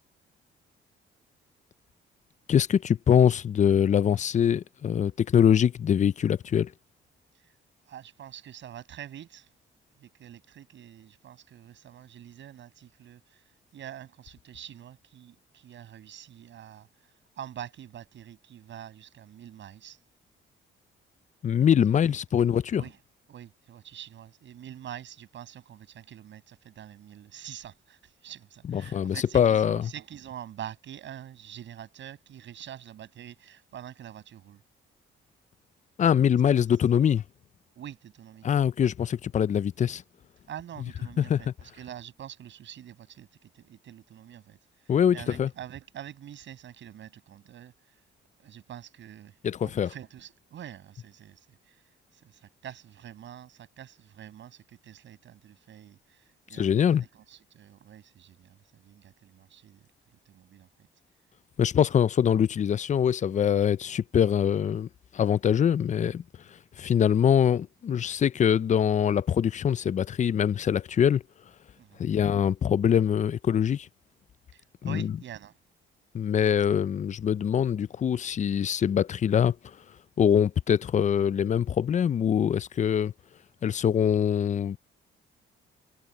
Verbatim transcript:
Qu'est-ce que tu penses de l'avancée euh, technologique des véhicules actuels? Ah, je pense que ça va très vite, véhicule électrique, et je pense que récemment, je lisais un article, il y a un constructeur chinois qui, qui a réussi à embarquer une batterie qui va jusqu'à mille miles. mille miles pour une voiture? Oui, oui, c'est une voiture chinoise. Et mille miles, je pense, si on convertit en kilomètres, ça fait dans les mille six cents. Je sais comme ça. Bon, enfin, En bah, fait, c'est c'est qu'ils pas... c'est qu'ils ont embarqué un générateur qui recharge la batterie pendant que la voiture roule. Ah, mille miles d'autonomie. Oui, d'autonomie. Ah, ok, je pensais que tu parlais de la vitesse. Ah non, d'autonomie en fait. Parce que là, je pense que le souci des voitures électriques était, était l'autonomie en fait. Oui, oui, Mais tout à avec, fait. avec, avec mille cinq cents kilomètres compteur, je pense que Il y a de quoi on peut faire. faire tout ça. Ouais, c'est, c'est, c'est- c'est- ça casse vraiment, ça casse vraiment ce que Tesla est en train de faire et, et C'est la plupart génial. des constructeurs. Ouais, c'est génial. Ça vient gâter le marché de, de l'automobile en fait. Mais je pense qu'en soit dans l'utilisation, ouais, ça va être super euh, avantageux, mais finalement, je sais que dans la production de ces batteries, même celles actuelles, Mhm. il y a un problème euh, écologique. Oui, Mm, il y en a. Mais euh, je me demande du coup si ces batteries-là auront peut-être euh, les mêmes problèmes ou est-ce que elles seront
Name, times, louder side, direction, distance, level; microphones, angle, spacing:
voice 1, 2.5-6.7 21.4-22.8 28.6-29.9 36.0-37.2 38.4-40.0 41.2-41.5 44.9-45.5 49.4-49.9 56.5-57.0 61.6-64.9 65.1-66.2 66.8-71.2 72.0-73.9 74.8-75.1 76.1-79.5 80.2-83.1 83.6-84.8, left 8 dB, 40° left, 0.5 m, -23 dB
voice 2, 7.9-9.5 10.0-13.4 13.7-16.9 17.4-20.0 22.7-23.0 23.3-34.6 37.8-38.5 40.5-44.6 44.8-47.7 48.4-49.3 49.6-51.8 52.2-59.8 60.3-60.7 71.8-72.0 74.5-75.5, right 10 dB, 70° right, 7.8 m, -45 dB
cardioid pair, 90°, 20 cm